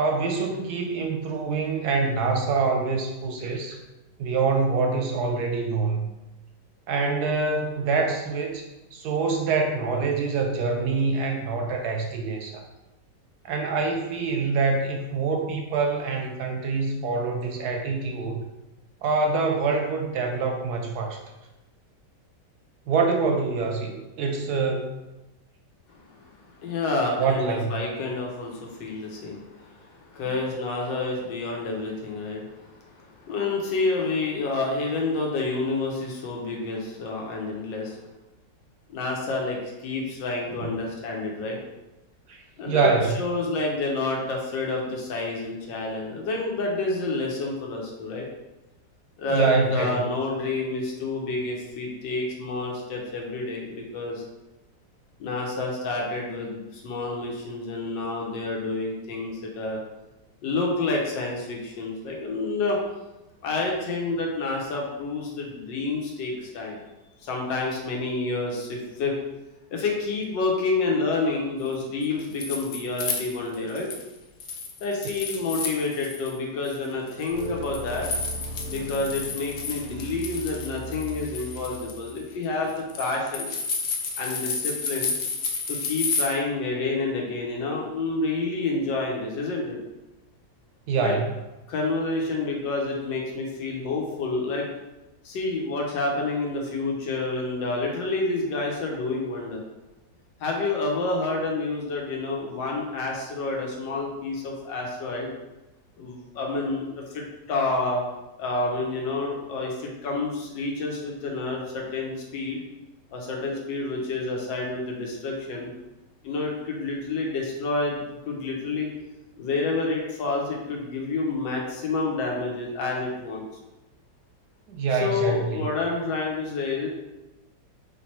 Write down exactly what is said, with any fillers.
Uh, we should keep improving, and NASA always pushes beyond what is already known. And uh, that's which shows that knowledge is a journey and not a destination. And I feel that if more people and countries follow this attitude, uh, the world would develop much faster. What about you, Yasi? It's uh, Yeah, what kind of like? I kind of also feel the same. Because NASA is beyond everything, right? And see, uh, we uh, even though the universe is so big as, uh, and endless, NASA like keeps trying to understand it, right? And Yeah, that yeah. shows like they're not afraid of the size and challenge. I think that is a lesson for us too, right? Yeah, Like uh, exactly. no dream is too big if we take small steps every day, because NASA started with small missions and now they are doing things that are look like science fictions. Like and, uh, I think that NASA proves that dreams takes time. Sometimes many years. If we, if we keep working and learning, those dreams become reality one day, right? I feel motivated too because when I think about that, because it makes me believe that nothing is impossible if we have the passion and discipline to keep trying again and again. You know, I'm really enjoying this, isn't it? Yeah, Like yeah. conversation because it makes me feel hopeful. Like, see what's happening in the future, and uh, literally these guys are doing wonder. Have you ever heard a news that you know one asteroid, a small piece of asteroid, w- I mean, if it, uh, uh, I mean, you know, uh, if it comes reaches with an a certain speed, a certain speed which is assigned with the destruction, you know, it could literally destroy. It could literally wherever it falls, it could give you maximum damages as it wants. Yeah, So exactly. what I'm trying to say is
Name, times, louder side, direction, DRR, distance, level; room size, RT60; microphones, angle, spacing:
voice 1, 0.0-3.8 4.2-6.1 6.9-8.6 8.9-12.6 13.4-18.4 19.0-21.2 22.9-24.9 27.2-27.7 40.5-40.7 42.3-43.2 49.3-50.1 90.9-91.3 124.7-125.7, right 4 dB, 70° right, 3 dB, 1.0 m, -25 dB
voice 2, 26.6-29.4 30.1-32.5 33.3-38.0 38.9-41.6 42.6-48.2 49.2-54.2 55.2-59.8 60.4-62.8 63.4-66.8 67.2-69.1 69.7-73.9 74.8-78.1 78.7-83.5 84.2-85.1 85.7-89.8 91.0-91.2 91.7-94.7 95.2-99.6 100.4-105.3 106.0-108.0 108.4-112.6 113.1-115.7 116.2-118.9 119.4-123.5 125.0-126.9, left 3 dB, 85° left, -1 dB, 1.6 m, -28 dB
sound 1, 72.0-74.1 74.4-76.3 76.6-86.2, left 4 dB, 65° left, 1.1 m, -32 dB
sound 2, 77.3-82.2, right 1 dB, 50° left, 0.6 m, -38 dB
3.6 x 3.3 x 4.2 m, 1.0 s
omnidirectional pair, 1.9 m